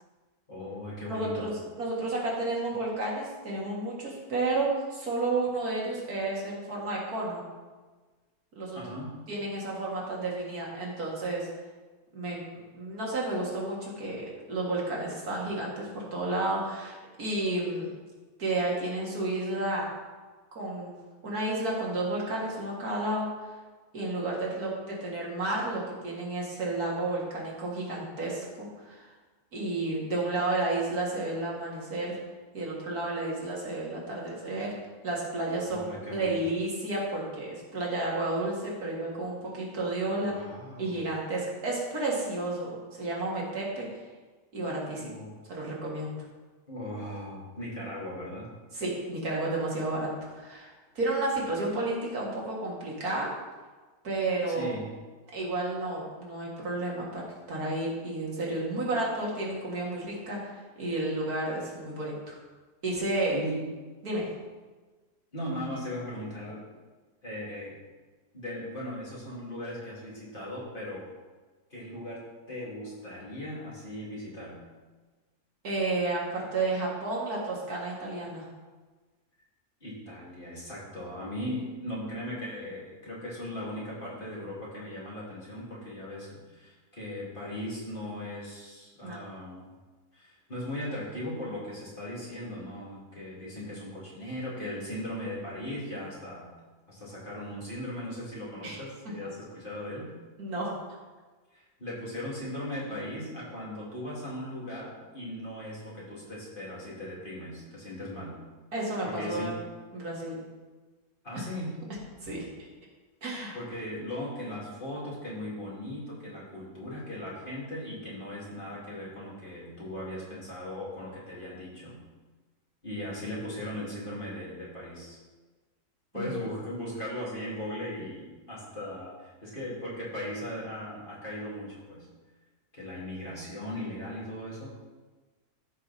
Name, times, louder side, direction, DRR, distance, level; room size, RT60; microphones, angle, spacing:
voice 1, 0.5-1.6 8.7-9.1 35.7-36.3 40.2-41.0 45.0-45.3 46.7-48.5 54.5-54.9 63.3-63.7 65.3-66.6 67.2-67.8 68.3-71.1 71.7-74.6 79.8-89.7 90.1-96.5 96.9-100.1 101.5-108.4 109.0-109.5 111.2-111.8 113.5-122.0 122.8-125.2 126.1-132.1 132.7-134.7, left 1 dB, 35° left, -7 dB, 2.9 m, -38 dB
voice 2, 1.1-1.5 1.8-7.4 8.6-8.8 9.3-11.5 12.1-17.9 18.4-19.9 20.5-21.0 21.2-23.3 23.9-29.1 29.5-32.2 32.5-34.7 35.0-40.3 40.8-43.9 44.5-45.1 45.5-46.2 48.7-53.3 54.0-54.7 55.3-57.2 57.5-62.4 62.8-63.4 64.0-64.3 75.6-78.5 89.0-89.2 98.6-98.8 100.4-100.8 108.7-109.6 109.9-110.4 112.2-112.4 113.2-113.6 126.1-126.3, right 2 dB, 75° right, -4 dB, 2.5 m, -31 dB
14.5 x 4.9 x 4.2 m, 1.3 s
omnidirectional pair, 1.6 m